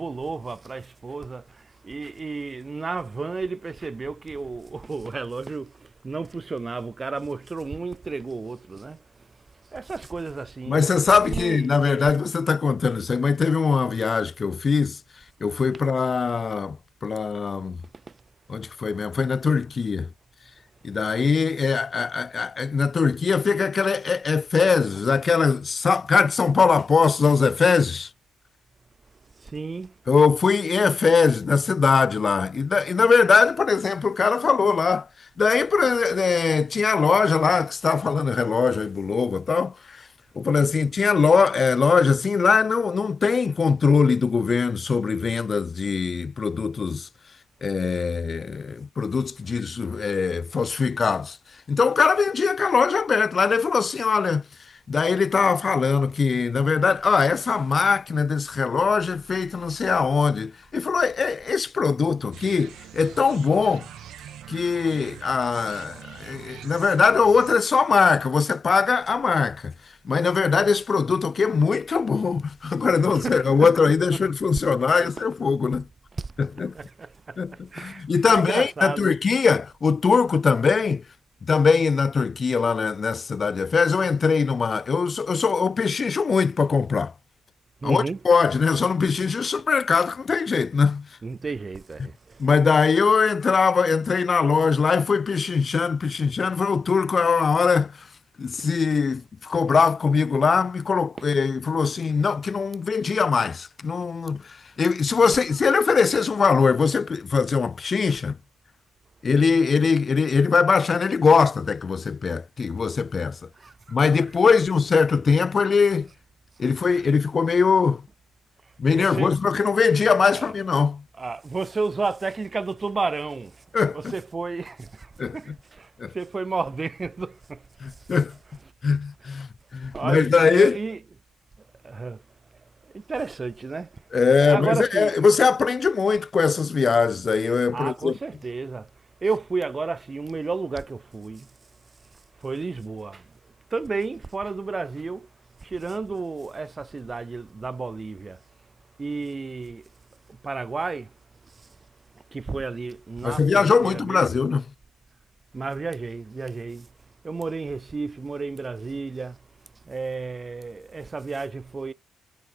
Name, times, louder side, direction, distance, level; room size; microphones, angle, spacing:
voice 1, 0.0-9.3 9.6-11.7 15.7-15.8 29.4-29.9 41.5-41.6 69.1-69.2 73.1-73.7 74.1-74.2 74.7-75.3 76.1-79.1 87.8-88.3 91.2-92.6 101.2-101.3 105.2-105.6 113.6-114.6 116.7-117.2 118.9-119.4 120.3-120.6 121.1-127.7 128.0-128.7 129.2-129.3 129.9-131.0 131.8-132.2 132.8-134.0 134.3-135.2 137.7-138.9 139.2-141.5 142.1-143.4 143.7-145.3 145.6-148.4 149.0-149.9 150.3-151.1 151.4-151.8 152.1-154.4 155.5-156.9 157.2-159.4 159.9-161.9, right 4 dB, 30° right, 0.4 m, -32 dB
voice 2, 10.7-15.0 15.4-16.8 17.0-17.8 18.5-20.1 20.8-28.1 30.1-35.1 35.4-40.1 40.4-47.1 47.6-51.4 51.7-54.5 54.9-63.9 64.5-69.7 70.0-75.9 76.4-76.7 77.4-81.0 81.5-87.1 87.8-91.1 92.0-92.1 92.4-98.0 98.4-108.4 109.2-113.4 113.9-116.1 116.6-118.0 118.8-121.0 123.7-124.1 125.2-125.6 126.0-126.1 127.8-128.4 128.8-130.8 134.1-138.2 153.2-154.7, left 5 dB, 40° left, 0.3 m, -21 dB
sound 1, 62.3-67.6, right 10 dB, 75° right, 0.7 m, -43 dB
6.1 x 5.1 x 5.5 m
cardioid pair, 90°, 0 cm